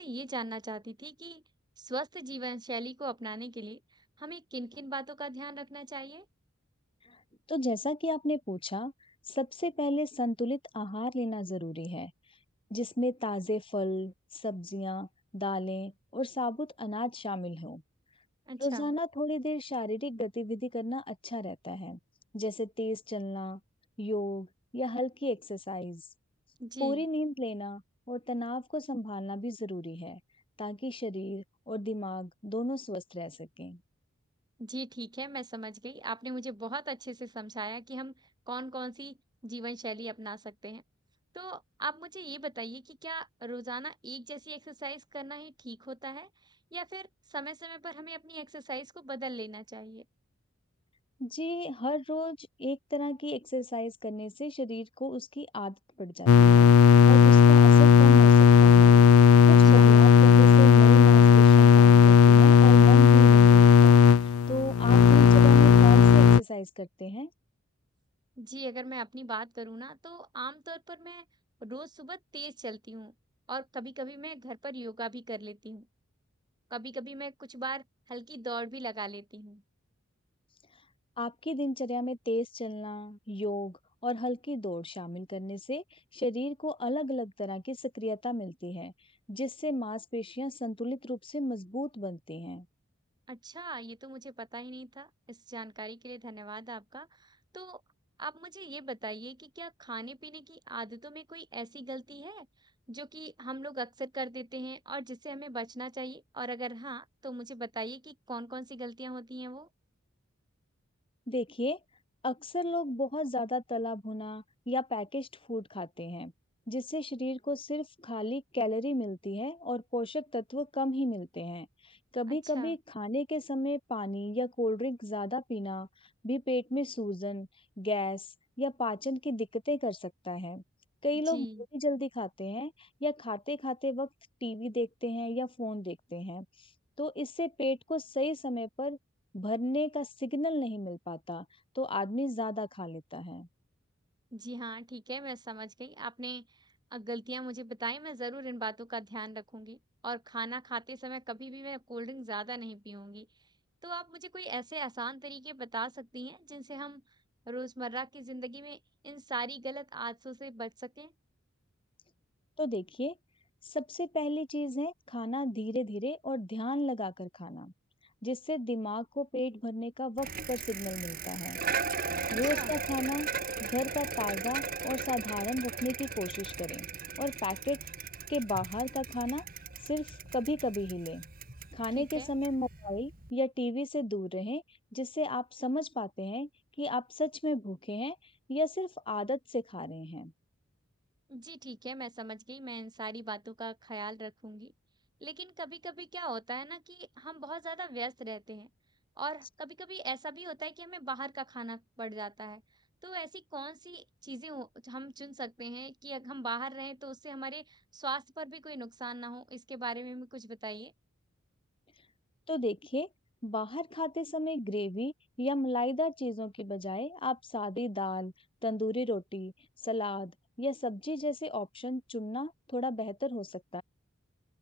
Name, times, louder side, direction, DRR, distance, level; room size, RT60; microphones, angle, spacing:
voice 1, 0.0-1.4 1.8-6.3 18.5-18.9 26.6-27.0 34.6-39.1 39.4-40.8 41.3-50.0 59.5-60.0 65.1-65.4 68.4-71.2 71.6-73.1 73.5-75.9 76.7-79.6 93.3-97.8 98.2-102.5 102.9-109.7 122.3-122.8 131.3-131.6 144.3-149.8 150.0-153.3 153.8-157.0 157.5-158.8 159.0-161.1 172.3-172.7 181.9-182.3 191.3-194.7 195.2-198.7 199.2-202.6 203.0-210.9, right 2 dB, 20° right, 5.6 m, -40 dB
voice 2, 7.5-8.9 9.3-12.1 12.7-15.1 15.3-17.8 18.6-22.0 22.3-23.6 24.0-24.5 24.7-26.0 26.8-27.8 28.1-30.2 30.6-33.8 51.2-56.7 57.1-59.0 59.4-67.3 81.2-88.9 89.3-92.7 111.3-111.8 112.2-116.3 116.7-125.9 126.2-127.5 127.8-128.3 128.6-130.6 131.0-131.5 131.7-134.1 134.4-136.5 137.0-139.0 139.3-141.4 141.7-143.5 162.6-163.1 163.7-167.7 168.2-171.6 172.3-173.3 173.6-176.9 177.2-177.8 178.3-179.4 179.8-181.2 181.7-184.6 184.9-186.5 186.8-188.2 188.5-190.3 212.5-213.1 213.4-215.1 215.4-218.3 218.6-219.5 219.8-220.3 220.6-223.8, left 1 dB, 25° left, 7.7 m, -34 dB
sound 1, 56.3-66.4, left 6 dB, 85° left, 0.4 m, -15 dB
Bicycle, 170.2-183.3, right 5 dB, 40° right, 7.1 m, -38 dB
open air
head